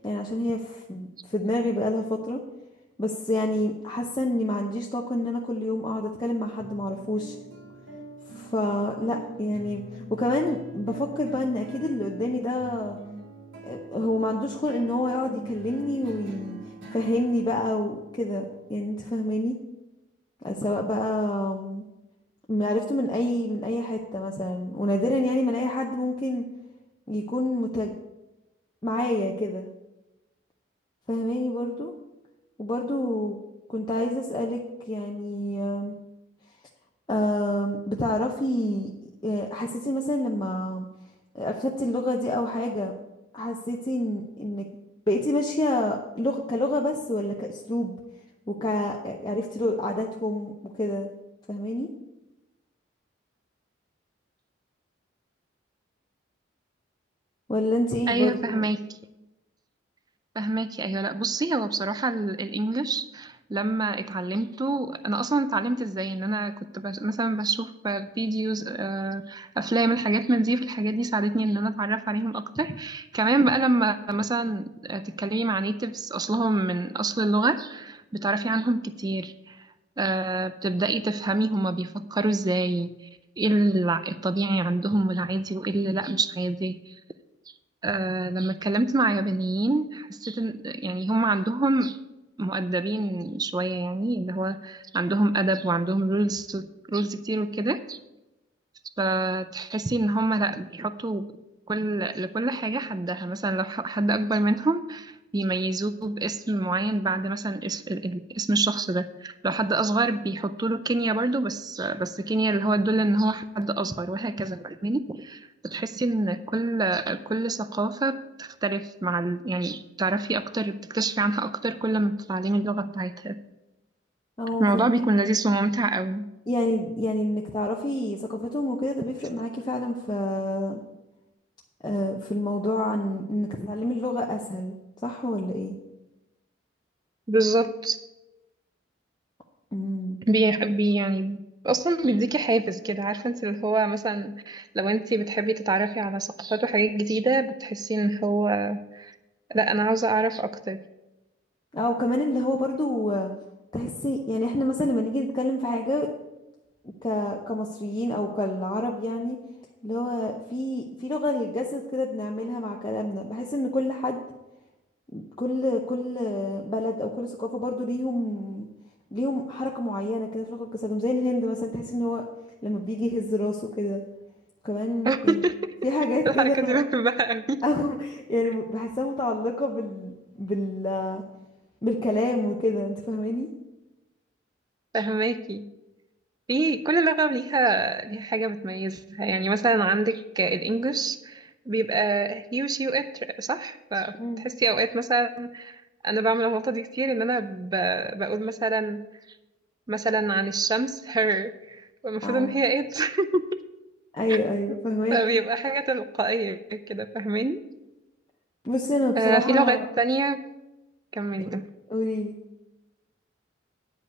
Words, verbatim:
يعني عشان هي ف في دماغي بقى لها فترة، بس يعني حاسة إني ما عنديش طاقة إن أنا كل يوم أقعد أتكلم مع حد ما أعرفوش. فلأ يعني وكمان بافكّر بقى إن أكيد اللي قدّامي ده آآ هو ما عندوش خُلق إن هو يقعد يكلمني ويفهّمني بقى وكده، يعني أنتِ فاهماني؟ سواء بقى م عرفته من أي من أي حتّة مثلًا، ونادرًا يعني ما ألاقي حد ممكن يكون مت معايا كده، فاهماني برضه؟ وبرضه كنت عايزة أسألِك يعني آآ بتعرفي آآ حسيتِ مثلًا لمّا أخدتِ اللغة دي أو حاجة، حسيتِ إن إنِّك بقيتِ ماشية لغ كلغة بس والّا كأسلوب وك عرفتِ ل عاداتهم وكده، فاهماني؟ والّا أنتِ إيه أيوه برضه؟ فاهماكِ. فاهماكِ أيوه، لأ بُصّي هو بصراحة ال الEnglish لمّا اتعلّمته أنا أصلًا اتعلّمت إزاي، إن أنا كنت باش مثلًا باشوف videos آآ أفلام الحاجات من دي، فالحاجات دي ساعدتني إن أنا أتعرّف عليهم أكتر، كمان بقى لمّا مثلًا آآ تتكلّمي مع natives أصلهم من أصل اللغة، بتعرفي عنهم كتير، آآ بتبدئي تفهمي هُم بيفكّروا إزاي، إيه الع الطبيعي عندهم والعادي وإيه اللي لأ مش عادي. آآ لمّا اتكلّمت مع يابانيين حسّيت إن يعني هُم عندهم مؤدّبين شوية يعني، اللي هو عندهم أدب وعندهم rules rules كتير وكده، فتحسّي إن هُم لأ بيحطّوا كل لكل حاجة حدّها، مثلًا لو ح حد أكبر منهم بيميّزوه باسم معيّن بعد مثلًا اس ال ال اسم الشخص ده، لو حد أصغر بيحطّوا له كينيا برضه بس بس كينيا اللي هو تدُل إن هو حد أصغر وهكذا فاهماني؟ بتحسّي إن كل كل ثقافة بتختلف مع ال يعني بتعرفي أكتر بتكتشفي عنها أكتر كل ما بتتعلّمي اللغة بتاعتها. آه الموضوع بيكون فهمتِك. لذيذ وممتع أوي. يعني يعني إنِّك تعرفي ثقافتهم وكده ده بيفرق معاكِ فعلًا في آآ في الموضوع عن إنِّك تتعلمي اللغة أسهل، صح والّا إيه؟ بالضبط. إمم. بيح بي يعني أصلًا بيدّيكِ حافز كده، عارفة أنتِ اللي هو مثلًا لو أنتِ بتحبّي تتعرّفي على ثقافات وحاجات جديدة، بتحسّي إن هو لأ أنا عاوزة أعرف أكتر. آه وكمان اللي هو برضه تحسي يعني إحنا مثلًا لمّا نيجي نتكلم في حاجة ك كمصريين أو كالعرب يعني، اللي هو في في لغة للجسد كده بنعملها مع كلامنا، باحس إن كل حد كل كل بلد أو كل ثقافة برضه ليهم ليهم حركة معينة كده في لغة جسدهم، زي الهند مثلًا تحسي إن هو لمّا بييجي يهز راسه كده، كمان يعني في حاجات كده الحركة دي باحبها أوي. أو يعني باحسها متعلقة بال بال بالكلام وكده، أنتِ فاهماني؟ فاهماكِ. في كل لغة ليها ليها حاجة بتميزها يعني مثلا عندك الإنجليش بيبقى he و she و it صح إمم. فتحسي أوقات مثلا أنا بعمل الغلطة دي كتير إن أنا ب... بقول مثلا مثلا عن الشمس her والمفروض إن آه. هي it أيوه، أيوه فاهماكِ. فبيبقى حاجة تلقائية كده فاهماني. بُصّي أنا آه في بصراحة لغات تانية كملي. قولي لي.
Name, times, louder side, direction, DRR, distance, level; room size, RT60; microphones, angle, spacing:
voice 1, 0.0-2.4 3.0-7.3 8.3-13.0 13.7-16.6 16.9-19.6 20.4-21.8 22.5-26.4 27.1-27.9 28.8-29.7 31.1-31.9 32.6-33.4 33.7-35.9 37.1-38.9 39.2-40.9 41.3-42.9 43.3-44.7 45.1-47.9 48.5-51.1 51.5-51.9 57.5-58.7 124.4-125.0 126.5-130.8 131.8-134.8 135.0-135.7 139.7-140.2 151.7-153.3 153.7-156.1 157.0-159.4 159.8-164.2 165.1-168.7 169.1-172.2 172.6-174.0 174.6-175.4 175.8-176.8 177.6-181.2 181.8-183.5 194.2-194.4 202.2-202.5 204.1-205.2 208.6-209.8 211.5-211.6 211.9-212.3, left 1 dB, 20° left, 0 dB, 0.7 m, -28 dB
sound 1, 6.6-19.3, right 2 dB, 85° right, 2.4 m, -43 dB
voice 2, 58.1-58.9 60.4-79.6 80.0-82.9 83.4-86.9 87.8-92.0 92.4-98.0 99.0-101.3 101.7-123.4 124.6-126.3 137.3-138.0 140.3-141.4 141.6-149.1 149.5-150.8 175.0-175.7 176.3-177.6 184.9-185.6 186.5-199.0 199.9-203.6 204.3-204.4 205.1-207.6 209.2-210.4 211.1-211.7, right 2 dB, 20° right, 12 dB, 0.4 m, -26 dB
9.7 x 5.3 x 8.0 m, 0.99 s
head